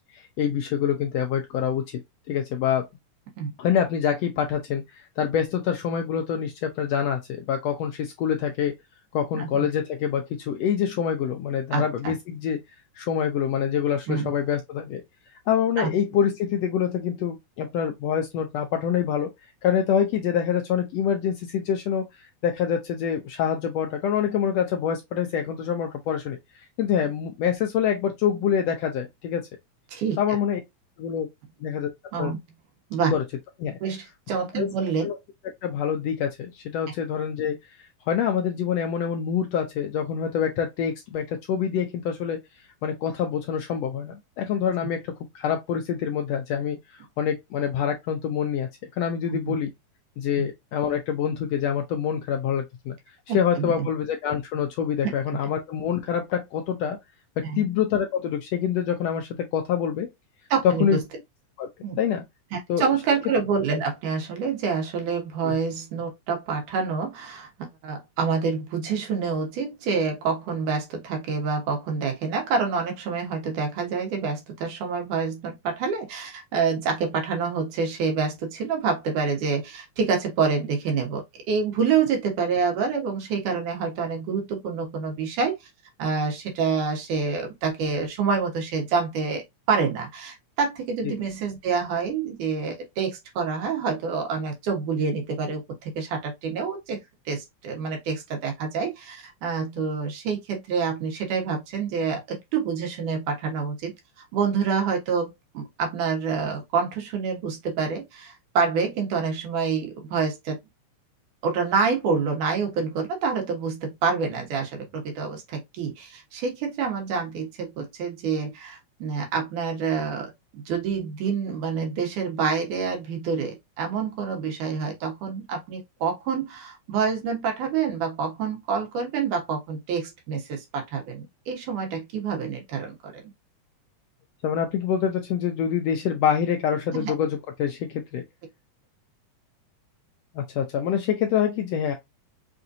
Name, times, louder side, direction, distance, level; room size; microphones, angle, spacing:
voice 1, 0.1-2.0 2.3-2.9 3.6-8.8 9.1-12.6 13.0-15.0 15.5-19.3 19.6-22.1 22.4-26.4 26.8-29.4 30.2-30.6 31.0-31.3 31.6-31.9 32.2-32.3 33.1-33.2 33.6-33.8 34.6-34.7 35.0-35.2 35.6-37.6 38.1-42.4 42.8-46.8 47.2-48.7 49.0-49.7 50.2-53.0 53.3-57.0 57.4-60.1 60.6-61.0 61.6-61.7 62.0-62.2 62.7-62.8 65.4-65.6 91.0-91.1 134.4-138.2 140.3-141.9, left 8 dB, 75° left, 1.5 m, -26 dB
voice 2, 9.3-9.6 11.7-12.1 14.1-14.3 15.8-15.9 29.9-30.2 32.1-32.4 32.9-33.1 33.8-35.0 49.3-49.5 53.3-53.7 57.4-57.7 60.5-61.0 61.8-62.0 62.5-67.5 67.8-85.6 86.0-89.4 89.7-103.9 104.3-110.6 111.4-133.2 136.9-137.1, right 5 dB, 85° right, 2.8 m, -27 dB
5.8 x 2.6 x 2.6 m
omnidirectional pair, 3.5 m